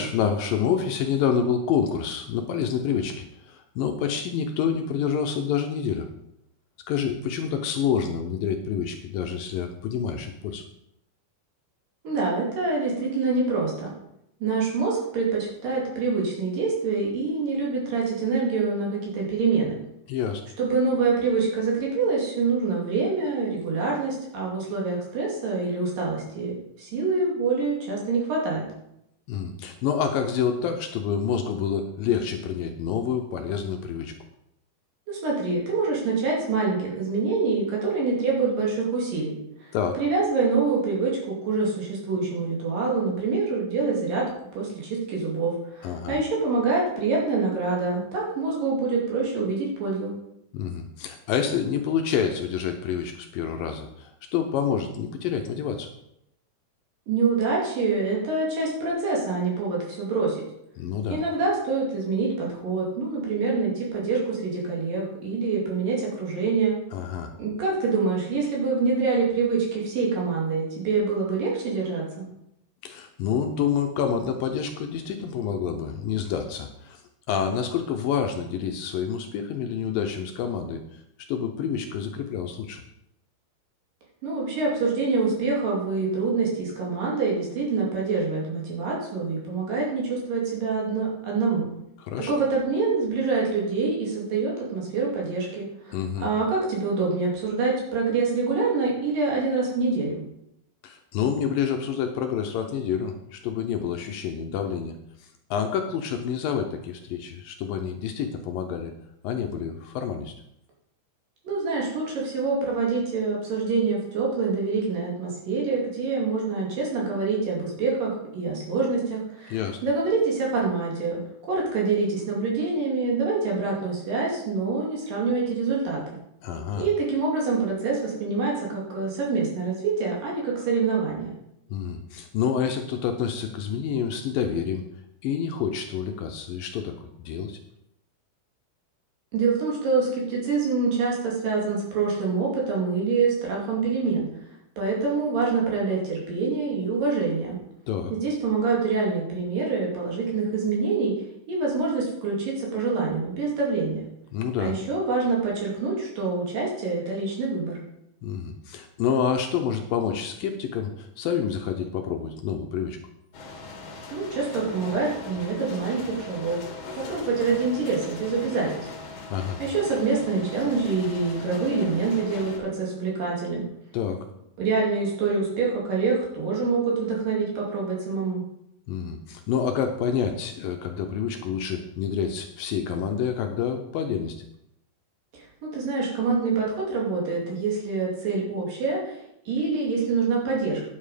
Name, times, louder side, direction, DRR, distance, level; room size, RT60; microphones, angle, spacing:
voice 1, 0.0-6.1 6.9-10.6 20.1-20.4 29.3-34.1 39.7-40.0 45.8-46.2 50.5-55.9 60.8-61.2 66.9-67.3 72.8-77.0 77.3-81.0 81.3-82.8 92.0-92.3 95.9-96.3 100.8-104.9 105.2-108.9 109.2-110.3 119.5-119.8 126.4-126.9 131.7-134.8 135.2-137.6 147.9-148.1 154.3-154.8 158.2-163.0 169.3-169.6 173.9-174.2 178.9-184.4, left 7 dB, 75° left, 5 dB, 2.3 m, -28 dB
voice 2, 12.0-13.9 14.4-19.7 20.6-28.6 35.1-39.3 39.6-39.7 40.0-44.2 44.5-50.1 57.1-60.4 61.1-66.8 67.4-72.3 84.2-91.7 92.3-100.2 111.4-121.2 121.5-126.0 126.8-131.3 139.3-144.3 144.8-147.6 148.1-151.1 151.5-154.0 154.6-157.8 164.1-166.6 166.9-168.9 169.6-173.6 174.6-178.4 185.3-189.2 189.5-190.9, right 4 dB, 60° right, -3 dB, 4.2 m, -26 dB
sound 1, 163.3-172.6, left 3 dB, 60° left, 2.8 m, -40 dB
9.7 x 7.8 x 5.0 m, 0.80 s
omnidirectional pair, 4.5 m